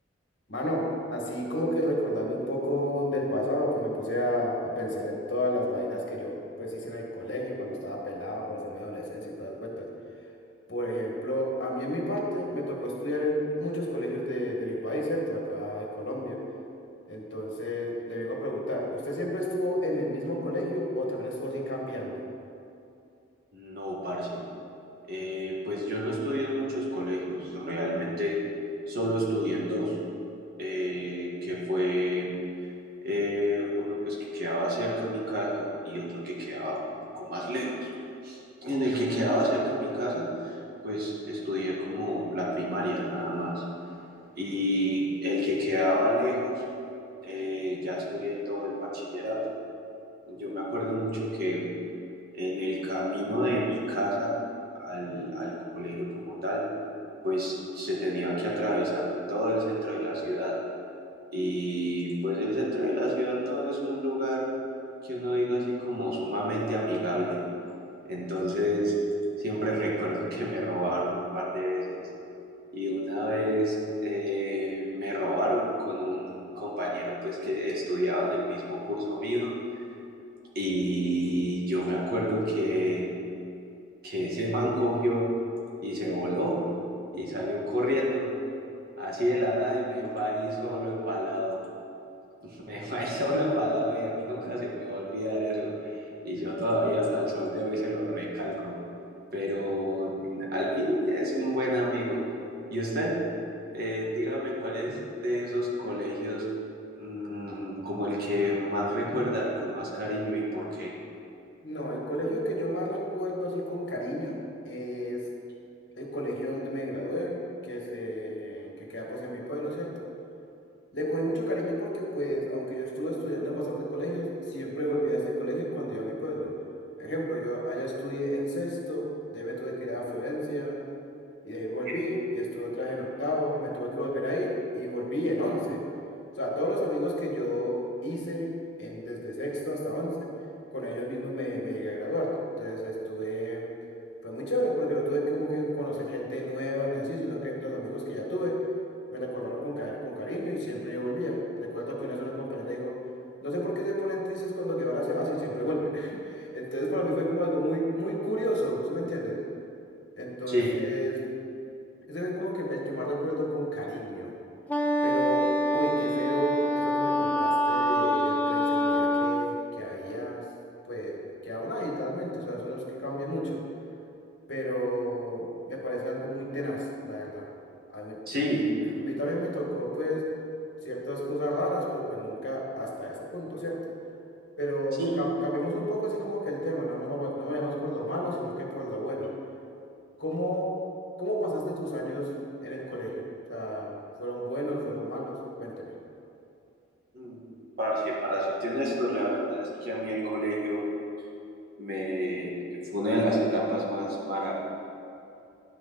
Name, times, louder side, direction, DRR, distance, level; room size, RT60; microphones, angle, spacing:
voice 1, 0.5-0.8 1.1-9.9 10.7-16.4 17.1-22.2 96.4-96.7 111.6-114.4 114.6-115.2 116.0-119.9 120.9-126.5 127.0-130.8 131.4-135.8 136.4-138.5 138.8-140.3 140.7-143.7 144.2-148.6 149.1-152.9 153.4-159.4 160.2-161.2 162.1-164.3 165.0-170.4 170.9-171.2 171.4-173.6 174.5-177.5 177.9-178.6 179.0-180.2 180.8-183.8 184.6-189.3 190.2-190.7 191.2-192.3 192.6-195.9, equal, 65° left, -1 dB, 1.5 m, -31 dB
voice 2, 23.5-24.4 25.1-28.4 28.9-30.0 30.6-32.3 33.0-37.9 38.2-40.5 40.8-43.6 44.4-46.5 47.2-49.4 50.3-51.7 52.3-54.4 54.8-56.6 57.2-60.6 61.3-64.5 65.1-67.4 68.0-68.9 69.4-72.0 72.7-73.7 74.0-79.5 80.5-83.1 84.0-85.3 85.8-86.6 87.1-88.3 89.0-91.6 92.4-95.7 96.2-98.8 99.3-102.2 102.7-103.1 103.7-106.4 107.0-110.9 160.5-160.7 178.3-178.6 185.0-185.1 197.1-197.4 197.8-200.8 201.8-204.5, equal, 50° right, -4 dB, 1.6 m, -29 dB
Wind instrument woodwind instrument, 164.7-169.6, equal, 10° left, 0.3 m, -26 dB
10.5 x 6.2 x 3.9 m, 2.6 s
head